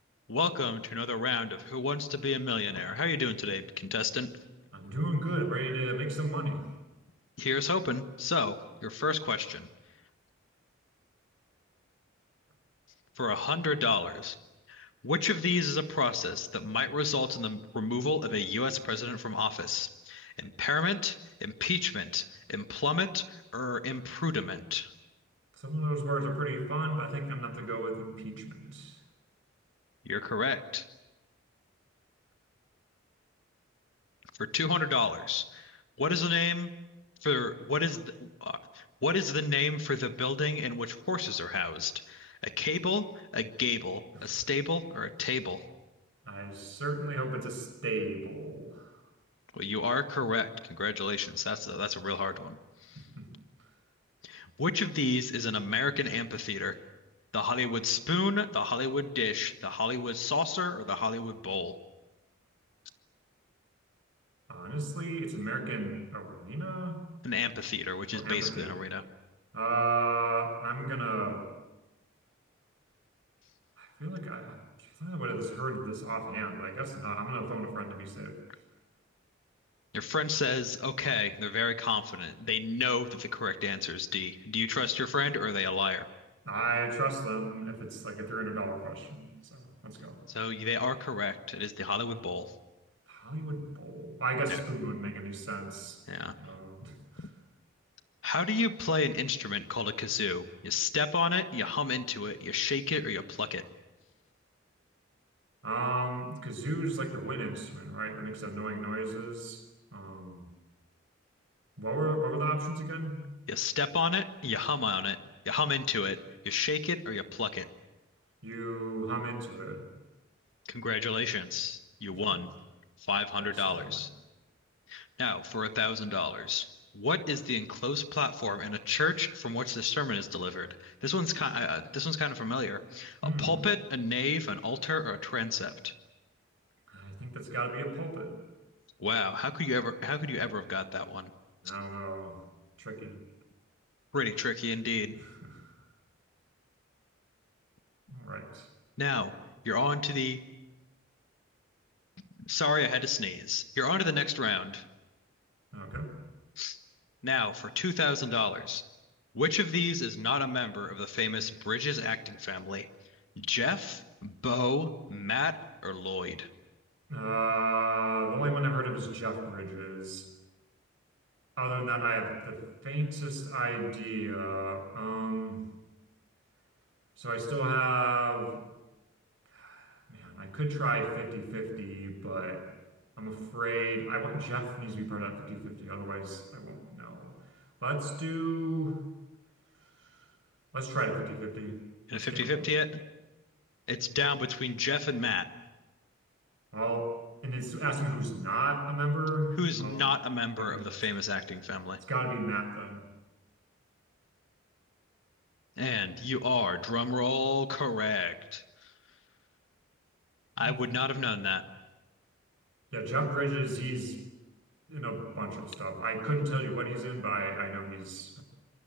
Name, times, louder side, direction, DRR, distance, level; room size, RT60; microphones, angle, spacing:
voice 1, 0.3-4.3 7.4-8.6 8.8-9.7 13.2-14.3 14.7-24.9 30.0-30.8 34.5-35.7 36.0-36.7 37.2-45.6 49.5-52.6 52.9-53.0 54.2-56.8 57.3-61.7 67.2-69.0 79.9-86.1 90.3-92.5 94.5-94.6 96.1-96.3 97.2-97.3 98.2-103.6 113.5-115.2 115.4-116.2 116.4-117.6 120.7-122.5 123.1-124.1 124.9-126.7 126.9-135.9 139.0-141.3 144.1-145.1 149.0-149.3 149.6-150.4 152.5-154.8 156.6-156.8 157.2-158.8 159.3-162.9 163.4-165.5 165.8-166.5 192.1-192.9 193.9-195.4 199.6-202.0 205.8-208.6 210.6-211.6, left 4 dB, 85° left, 9 dB, 1.7 m, -31 dB
voice 2, 4.7-6.6 25.6-29.0 46.3-48.9 53.2-53.3 64.5-67.0 68.1-68.7 69.5-71.4 73.8-78.4 86.5-90.2 93.1-96.0 96.4-96.9 105.6-109.6 109.9-110.4 111.8-113.2 118.4-119.8 123.7-123.9 133.2-133.6 136.9-138.3 141.6-142.4 142.8-143.2 145.1-145.6 148.1-148.7 155.7-156.1 167.1-170.3 171.6-175.6 177.2-178.6 179.5-182.6 183.2-187.3 187.8-189.0 190.7-191.8 192.1-192.7 196.7-197.1 197.4-200.0 200.6-200.9 202.1-203.0 210.6-211.0 212.9-214.2 214.9-218.4, right 2 dB, 80° right, 5 dB, 6.0 m, -34 dB
27.0 x 23.5 x 9.0 m, 1.0 s
head